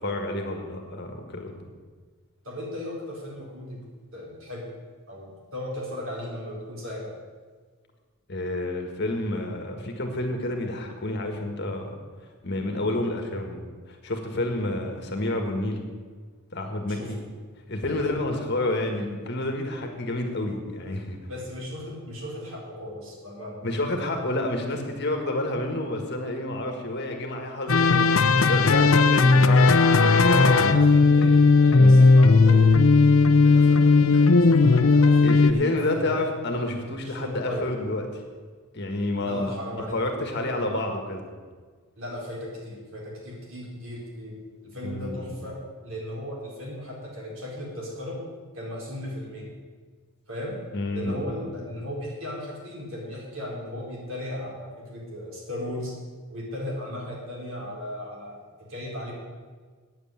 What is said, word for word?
اتفرج عليهم آه، وكده. طب انت ايه اكتر فيلم كوميدي بت- بتحبه او تقعد تتفرج عليه لما بتكون زهقان؟ آه، فيلم آه، في كام فيلم كده بيضحكوني، عارف انت، من من اولهم لاخرهم. شفت فيلم آه، سمير ابو النيل بتاع احمد مكي. شفته. الفيلم ده مسخره، يعني الفيلم ده بيضحكني جامد قوي يعني. بس مش واخد مش واخد حقه خالص بأمانة. مش واخد حقه، لا مش ناس كتير واخده بالها منه، بس انا ايه ما اعرفش، وقع جه معايا حظ كده وطلعت قفشت فيه. الفيلم بتاعي انا نفسي بعمل جو كل الافلام الكوميدي اللي بشوفها لا ال- افكر الفيلم ده تعرف انا ما شفتوش اشوفه لحد من اخره قريب. دلوقتي، يعني ما لا ما حرام عليك. اتفرجتش عليه على بعضه كده. لا لا فايتك كتير، فايتك كتير كتير كتير كتير. الفيلم ده مم. تحفة، لان هو الفيلم حتى كانت شكل التذكرة كان مقسوم لفيلمين. فاهم؟ لان هو مم. لان هو بيحكي عن حاجتين، كان بيحكي عن ان هو بيتريق على فكره ستار وورز، ويتريق على الناحيه التانيه على على حكايه علي بابا.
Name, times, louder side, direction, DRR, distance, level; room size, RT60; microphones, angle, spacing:
voice 1, 0.0-1.6 8.3-12.0 12.4-15.8 16.5-17.2 17.7-21.2 23.6-30.3 31.7-32.0 35.2-38.2 38.7-41.2 44.8-45.3 50.7-51.2, left 1 dB, 50° left, 3 dB, 1.7 m, -29 dB
voice 2, 2.4-3.8 4.1-4.7 5.1-7.1 16.9-17.1 17.9-18.0 21.3-23.6 30.3-32.7 33.4-35.6 35.9-36.2 37.0-37.6 39.2-40.0 40.4-40.6 42.0-44.3 44.6-45.6 45.8-48.2 48.5-49.5 50.3-50.6 50.9-55.9 56.3-59.1, left 1 dB, 65° right, -4 dB, 4.2 m, -36 dB
sound 1, 27.7-35.5, left 4 dB, 70° left, 0.6 m, -16 dB
9.0 x 8.2 x 9.1 m, 1.5 s
head